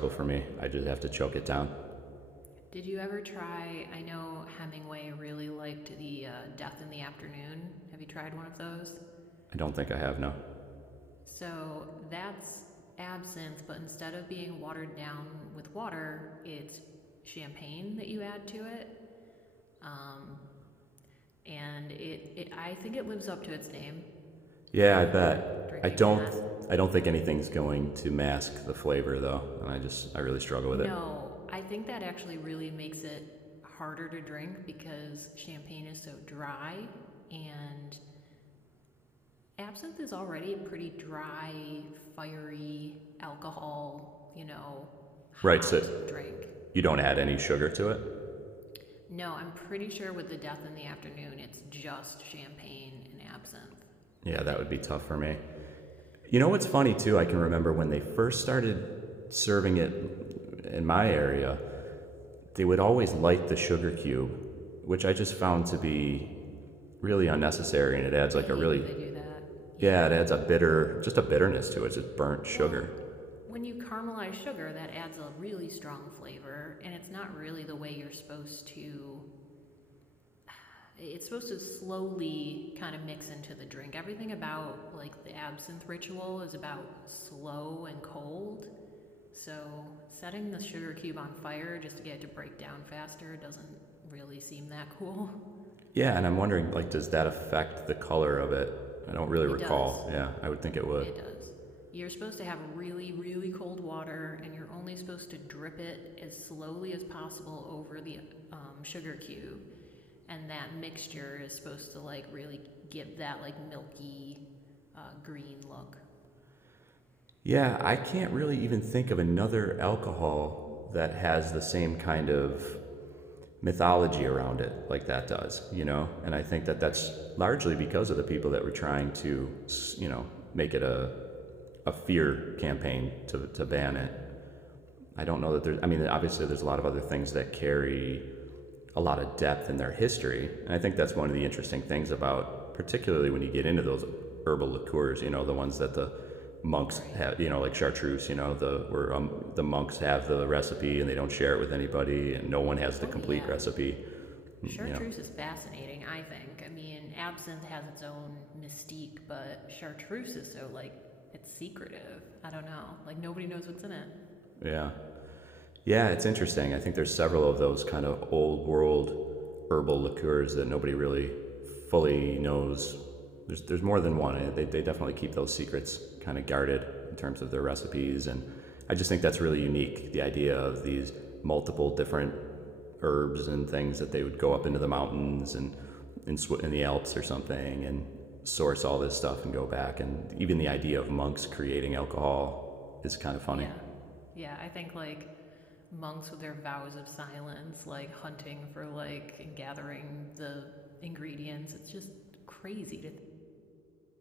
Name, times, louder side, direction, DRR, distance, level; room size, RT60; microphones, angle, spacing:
voice 1, 0.0-1.7 9.5-10.4 24.7-25.4 25.8-26.2 26.7-30.9 45.4-45.8 46.7-48.0 54.2-55.8 56.2-58.8 59.3-60.1 60.6-61.9 62.5-64.4 64.8-66.3 67.0-68.9 69.8-72.9 95.9-98.7 99.1-101.1 117.4-122.8 123.6-127.1 127.4-130.3 130.5-131.1 131.9-134.1 135.2-138.2 138.9-142.5 142.7-144.1 144.5-154.3 154.6-155.0 164.6-165.0 165.4-169.2 169.7-171.4 171.9-173.0 173.5-176.9 177.2-181.1 181.4-182.7 183.0-186.0 186.3-188.1 188.4-192.6 193.0-193.7, right 4 dB, 15° right, 11 dB, 0.4 m, -29 dB
voice 2, 2.7-9.0 11.3-12.6 13.0-16.8 17.2-18.9 19.8-20.4 21.4-24.0 24.9-25.4 25.7-26.3 30.2-33.2 33.6-36.9 37.3-38.0 39.6-44.1 44.3-44.9 45.3-46.5 49.1-53.8 54.3-54.6 68.3-69.4 69.8-70.2 72.5-72.8 73.5-79.2 80.5-88.6 89.3-93.8 94.0-95.4 99.5-100.0 101.0-101.5 101.9-108.2 108.5-109.6 110.3-112.6 112.9-114.4 114.9-116.0 126.7-127.2 133.7-134.1 146.8-147.2 153.0-153.7 154.6-160.9 161.4-164.1 184.5-184.9 193.5-193.8 194.3-195.2 195.9-200.7 201.0-202.1 202.5-203.2, left 1 dB, 10° left, 7 dB, 0.9 m, -42 dB
11.0 x 7.4 x 9.4 m, 2.7 s
cardioid pair, 140°, 15 cm